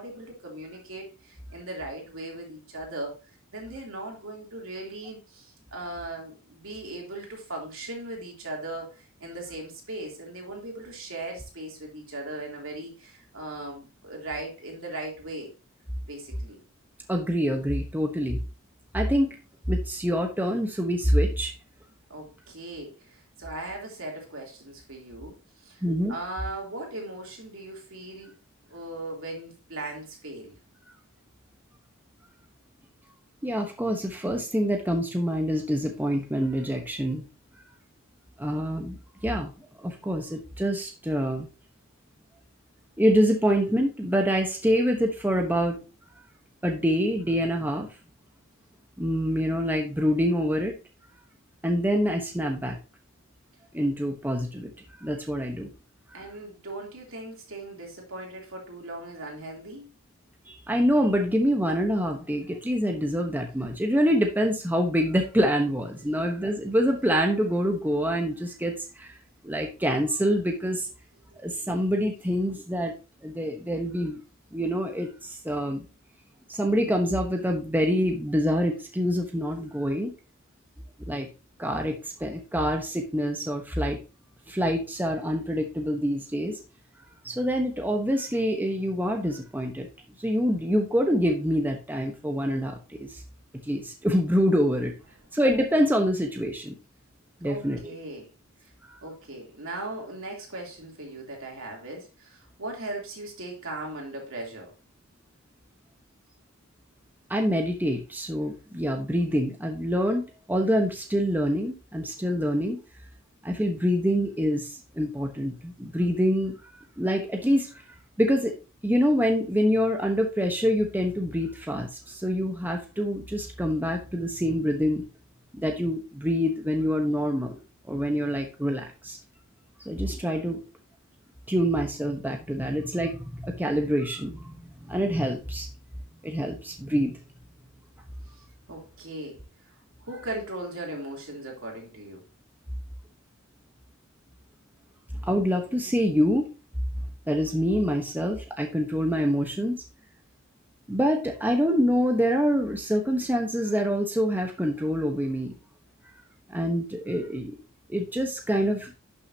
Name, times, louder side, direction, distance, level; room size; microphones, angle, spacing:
voice 1, 0.0-3.2 3.5-15.5 16.1-16.6 22.1-25.3 25.6-25.8 26.1-28.3 28.7-30.6 56.1-59.9 66.0-66.2 97.4-98.3 99.0-104.7 138.3-142.3, right 2 dB, 75° right, 3.3 m, -38 dB
voice 2, 17.1-18.4 18.9-19.3 19.7-21.5 25.8-26.1 33.4-37.2 38.4-39.0 39.2-39.5 39.8-41.5 43.0-45.8 46.6-47.9 49.0-50.7 51.6-52.8 53.7-54.7 55.0-55.7 60.5-69.1 69.4-70.9 71.4-72.9 73.2-74.2 74.5-75.8 76.5-80.1 81.1-81.3 81.6-84.0 84.5-86.6 87.2-89.9 90.2-93.1 93.7-94.9 95.3-96.7 97.4-97.8 98.9-99.0 107.3-112.8 113.4-117.7 118.2-118.5 118.8-125.0 125.5-127.6 127.9-129.2 129.9-130.6 131.5-134.6 134.9-135.7 136.2-137.2 145.2-146.5 147.3-149.8 150.9-155.5 156.5-157.6 157.9-158.9, equal, 10° right, 1.1 m, -26 dB
11.5 x 6.7 x 2.9 m
head